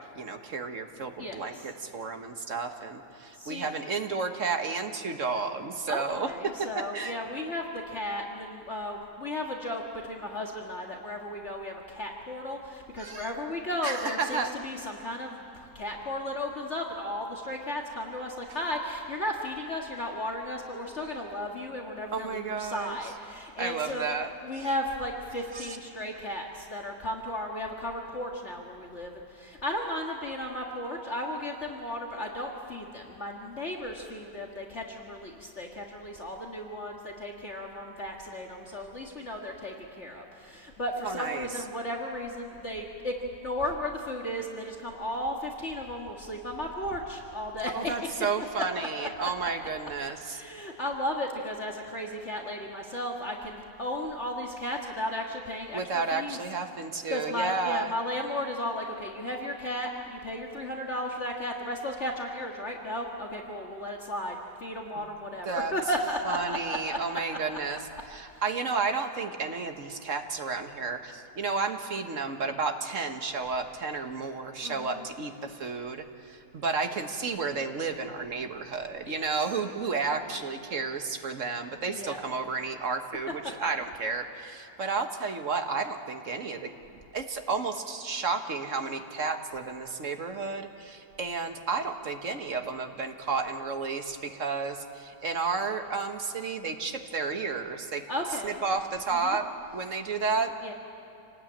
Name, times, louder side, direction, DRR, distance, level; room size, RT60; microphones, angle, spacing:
voice 1, 0.1-6.3 6.9-7.1 13.0-13.3 13.8-14.5 22.1-23.0 23.6-24.7 25.5-25.8 41.0-41.5 47.7-50.4 55.7-57.9 64.9-65.1 65.4-65.7 66.2-67.8 68.1-86.7 87.1-98.0 98.4-99.5 99.7-100.5, right 4 dB, 50° right, 5 dB, 1.7 m, -32 dB
voice 2, 1.2-1.6 3.4-3.7 5.9-24.1 24.4-47.9 48.8-49.5 50.2-56.4 57.1-67.0 67.3-67.4 67.9-68.0 68.3-68.4 74.6-75.0 79.1-79.3 81.9-82.2 98.1-98.8 99.2-99.4 100.6-100.7, left 1 dB, 40° left, 1 dB, 2.1 m, -35 dB
27.5 x 18.5 x 8.8 m, 2.9 s
omnidirectional pair, 1.8 m